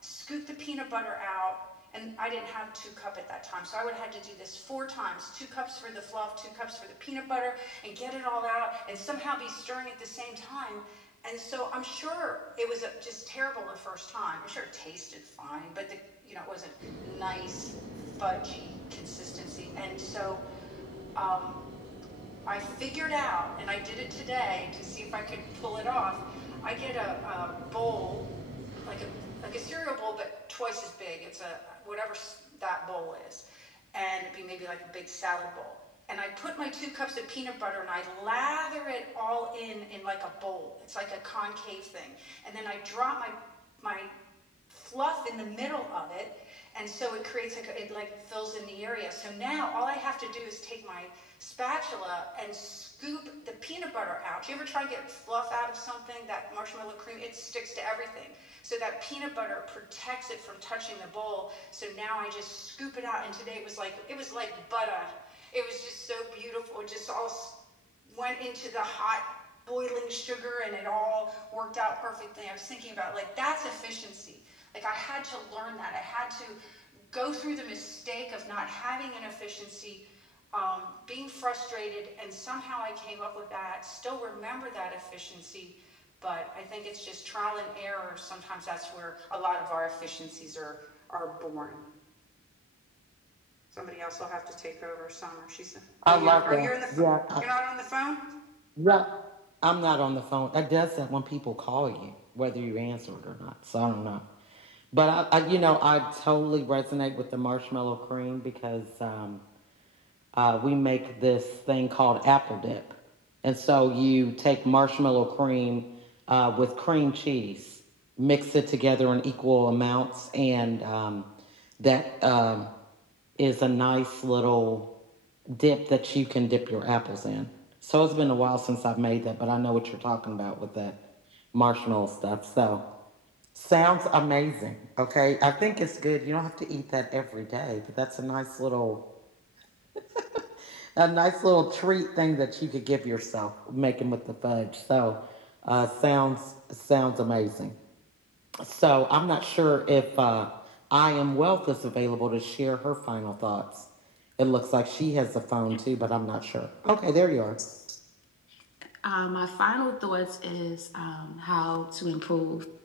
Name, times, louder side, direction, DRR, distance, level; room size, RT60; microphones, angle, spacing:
voice 1, 0.0-1.6 1.9-17.7 18.2-20.8 21.1-21.6 22.4-28.3 28.8-29.1 29.4-35.8 36.1-43.4 43.8-44.2 44.7-67.5 68.1-69.3 69.7-91.8 93.7-96.9 97.4-98.3, equal, 5° right, 3 dB, 4.6 m, -37 dB
sound 1, 16.8-29.7, equal, 50° right, 7.3 m, -44 dB
voice 2, 96.1-96.7 97.0-97.4 98.8-99.0 99.6-104.2 104.5-109.4 110.4-112.8 113.4-115.8 116.3-117.8 118.2-121.2 121.8-122.7 123.4-124.8 125.5-127.5 127.8-130.9 131.5-132.8 133.6-139.0 140.6-145.1 145.6-146.4 146.8-147.7 148.6-150.5 150.9-153.8 154.4-157.5, right 2 dB, 25° right, 8 dB, 1.0 m, -26 dB
voice 3, 159.0-162.7, left 3 dB, 60° left, 7 dB, 1.7 m, -30 dB
26.5 x 25.0 x 4.9 m, 0.91 s
head